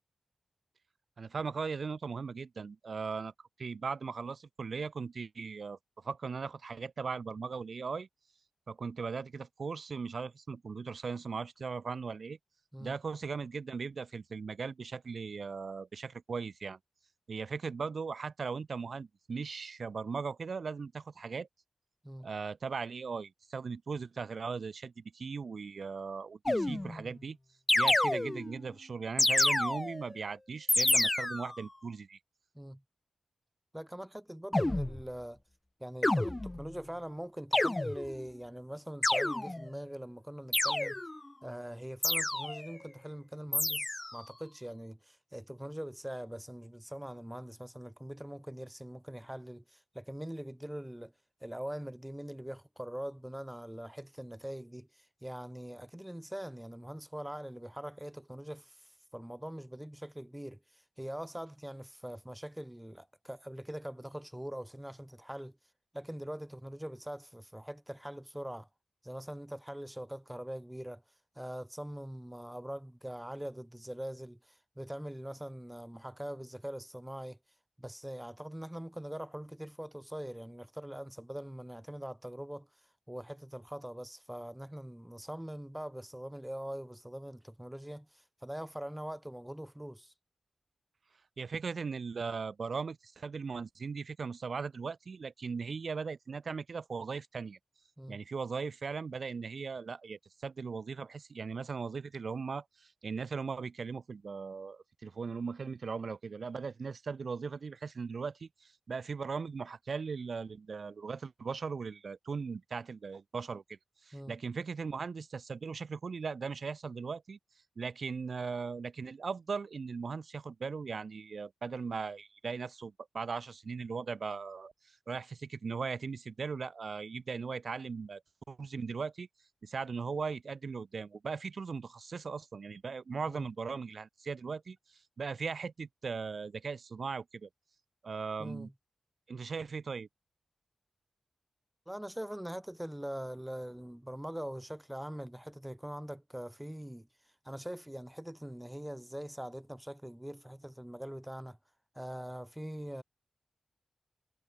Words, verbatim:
انا فاهمك اه، دي نقطه مهمه جدا. آه، انا كنت بعد ما خلصت الكليه كنت آه، بفكر ان انا اخد حاجات تبع البرمجه والاي اي. فكنت بدات كده في كورس مش عارف اسمه كمبيوتر ساينس، ما اعرفش تعرف عنه ولا ايه. ده مم. كورس جامد جدا، بيبدا في في المجال بشكل آه، بشكل كويس يعني. هي فكره برضو، حتى لو انت مهندس مش برمجه وكده لازم تاخد حاجات مم. آه، تبع الاي اي، تستخدم التولز بتاعت الاي زي شات جي بي تي و- آه، والديب سيك والحاجات دي. دي هتفيدك جدا جدا في الشغل. يعني انا تقريبا يومي ما بيعديش غير لما استخدم واحده من التولز دي. مم. لا كمان حتة برضه إن ال يعني كل التكنولوجيا فعلا ممكن تحل. يعني مثلا سؤال جه في دماغي لما كنا بنتكلم، آه هي فعلا التكنولوجيا دي ممكن تحل مكان المهندس؟ ما أعتقدش يعني. التكنولوجيا بتساعد بس مش بتستغنى عن المهندس. مثلا الكمبيوتر ممكن يرسم، ممكن يحلل، لكن مين اللي بيديله ال- الأوامر دي؟ مين اللي بياخد قرارات بناء على حتة النتائج دي؟ يعني أكيد الإنسان. يعني المهندس هو العقل اللي بيحرك أي تكنولوجيا. فالموضوع مش بديل بشكل كبير. هي اه ساعدت يعني في في مشاكل ك- قبل كده كانت بتاخد شهور او سنين عشان تتحل. لكن دلوقتي التكنولوجيا بتساعد في في حتة الحل بسرعة، زي مثلا ان انت تحلل شبكات كهربائية كبيرة، آه، تصمم آه، ابراج عالية ضد الزلازل، بتعمل مثلا محاكاة بالذكاء الاصطناعي. بس اعتقد ان احنا ممكن نجرب حلول كتير في وقت قصير، يعني نختار الانسب بدل ما نعتمد على التجربة وحتة الخطأ بس. فان احنا نصمم بقى باستخدام الاي اي وباستخدام التكنولوجيا، فده يوفر علينا وقت ومجهود وفلوس. هي فكره ان البرامج تستبدل المهندسين دي فكره مستبعده دلوقتي، لكن هي بدات انها تعمل كده في وظائف تانية. مم. يعني في وظائف فعلا بدا ان هي لا هي تستبدل الوظيفه، بحيث يعني مثلا وظيفه اللي هم الناس اللي هم بيتكلموا في ال- في التليفون، اللي هم خدمه العملاء وكده، لا بدات الناس تستبدل الوظيفه دي، بحيث ان دلوقتي بقى في برامج محاكاه لل- لل- للغات البشر وللتون بتاعت البشر وكده. مم. لكن فكره المهندس تستبدله بشكل كلي لا، ده مش هيحصل دلوقتي. لكن لكن الافضل ان المهندس ياخد باله، يعني بدل ما يلاقي نفسه بعد عشر سنين الوضع بقى رايح في سكه ان هو يتم استبداله، لا آه، يبدا ان هو يتعلم تولز من دلوقتي تساعده ان هو يتقدم لقدام. وبقى في تولز متخصصه اصلا، يعني بقى معظم مم. البرامج الهندسيه دلوقتي بقى فيها حته آه، ذكاء اصطناعي وكده. آم، مم. انت شايف ايه طيب؟ لا أنا شايف إن حتة ال- ال- البرمجة أو بشكل عام إن حتة يكون عندك في، أنا شايف يعني حتة إن هي إزاي ساعدتنا بشكل كبير في حتة المجال بتاعنا. آه في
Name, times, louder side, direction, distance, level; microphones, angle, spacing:
voice 1, 1.2-8.1 8.7-12.4 12.8-16.8 17.3-21.5 22.2-27.4 27.7-32.2 91.4-97.6 98.1-117.4 117.8-128.2 128.5-129.3 129.6-134.8 135.2-137.5 138.0-138.7 139.3-140.1, right 5 dB, 65° right, 5.9 m, -38 dB
sound 1, 26.5-27.1 27.7-28.6 29.2-30.1 30.7-31.6 34.5-35.0 36.0-36.7 37.5-38.2 39.0-39.8 40.5-41.2 42.0-42.7 43.5-44.2, left 1 dB, 20° left, 3.5 m, -29 dB
voice 2, 33.7-35.4 35.8-41.0 41.4-51.1 51.4-65.6 65.9-68.7 69.0-71.0 71.4-77.4 77.8-82.7 83.1-90.1 98.0-98.2 114.1-114.4 133.3-133.5 138.4-138.7 141.9-147.1 147.5-151.6 152.0-153.0, equal, 5° right, 5.4 m, -43 dB
wide cardioid pair, 120°, 0 cm